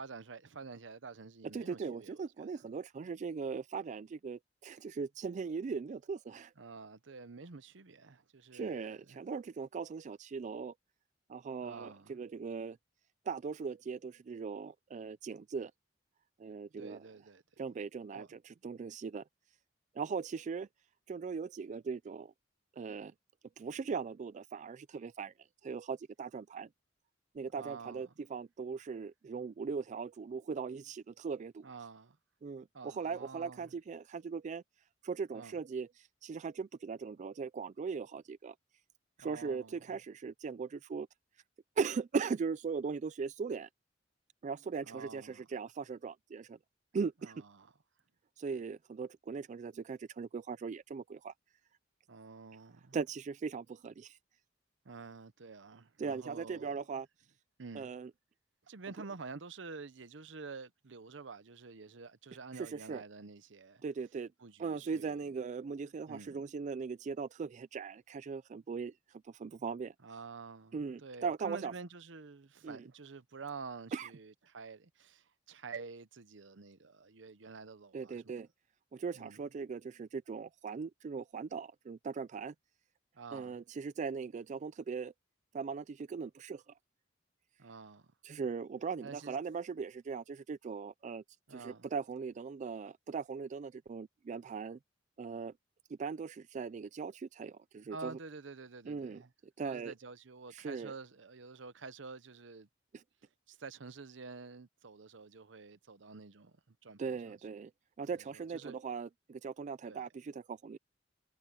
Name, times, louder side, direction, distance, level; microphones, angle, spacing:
voice 1, 0.0-2.2 6.6-9.2 11.6-12.2 16.8-17.4 18.1-18.3 27.6-28.1 31.6-32.2 32.7-33.7 35.3-35.6 39.2-39.8 44.9-45.5 47.2-47.7 52.1-53.0 54.8-56.7 57.6-57.9 58.6-63.8 64.4-65.2 66.1-66.4 70.0-78.3 79.1-79.4 83.1-83.6 87.6-88.1 89.0-89.4 91.5-91.9 97.9-99.3 99.6-102.7 103.5-107.3 108.1-108.8 109.8-110.0, right 4 dB, 75° right, 0.8 m, -49 dB
voice 2, 1.5-6.5 8.5-10.7 11.3-12.8 13.3-15.7 16.4-17.0 17.6-19.2 19.9-20.7 21.1-22.3 22.8-23.1 23.6-25.3 25.6-26.7 27.3-31.7 32.4-34.6 35.0-38.5 39.2-41.1 41.8-43.7 44.4-46.6 46.9-47.3 48.4-51.3 52.9-54.2 56.0-57.1 57.7-58.1 62.5-63.0 63.8-64.3 64.6-69.9 70.7-71.7 72.6-72.9 73.9-74.1 77.9-78.5 78.9-82.5 83.3-85.1 85.5-86.7 88.2-91.2 91.5-94.8 95.2-95.5 95.9-98.2 98.9-99.2 99.6-99.9 100.5-100.9 102.9-103.0 107.0-107.7 108.0-110.8, right 5 dB, 40° right, 0.3 m, -39 dB
head